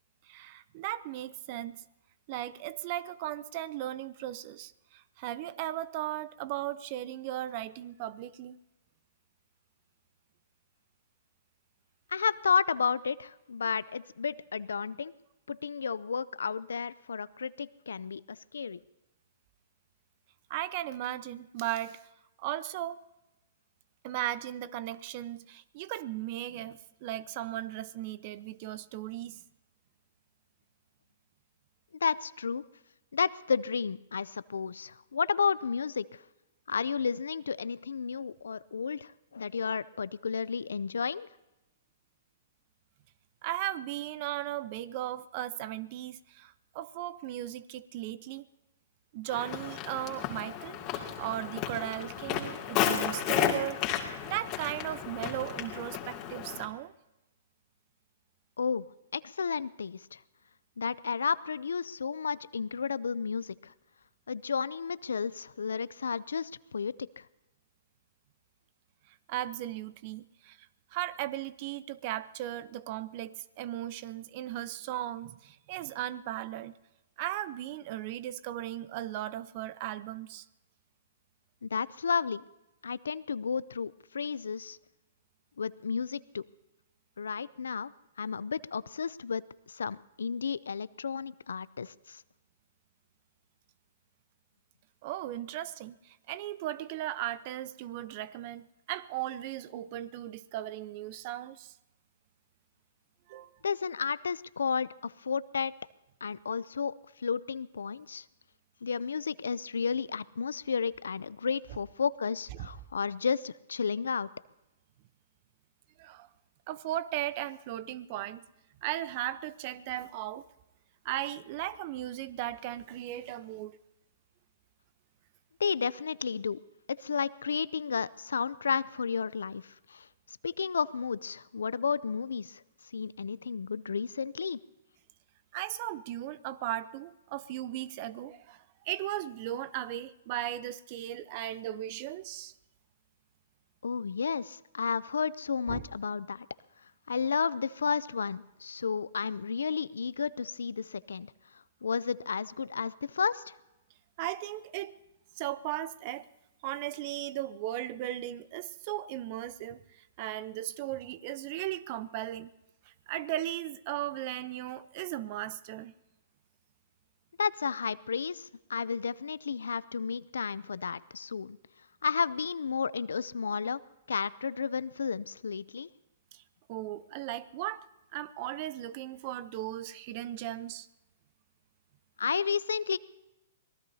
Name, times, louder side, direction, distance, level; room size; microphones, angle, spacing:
voice 1, 0.3-1.8 2.3-8.6 20.5-22.0 22.4-23.0 24.0-29.4 43.4-48.4 49.1-56.9 69.3-76.8 77.2-80.4 95.0-101.7 103.3-103.5 112.5-112.7 116.0-116.3 116.7-118.4 118.8-120.5 121.0-123.8 135.5-142.5 145.7-145.8 154.2-155.0 155.4-156.3 156.6-162.5 162.9-165.9 176.3-176.4 176.7-177.9 178.1-180.9, right 14 dB, 45° right, 0.7 m, -37 dB
voice 2, 12.1-15.1 15.5-18.8 32.0-32.6 33.1-36.2 36.7-41.3 58.6-60.2 60.8-63.7 64.3-67.3 81.6-82.4 82.8-84.8 85.6-86.4 87.2-92.2 103.6-105.7 106.2-108.2 108.8-114.3 125.6-126.6 126.9-132.6 132.9-134.6 143.8-146.5 147.1-153.5 167.4-171.6 172.0-173.8 174.1-175.9 182.2-183.0, left 6 dB, 85° left, 0.5 m, -32 dB
Walk footsteps, 49.3-56.7, left 10 dB, 30° left, 2.4 m, -33 dB
25.0 x 19.0 x 2.8 m
hypercardioid pair, 135°, 0 cm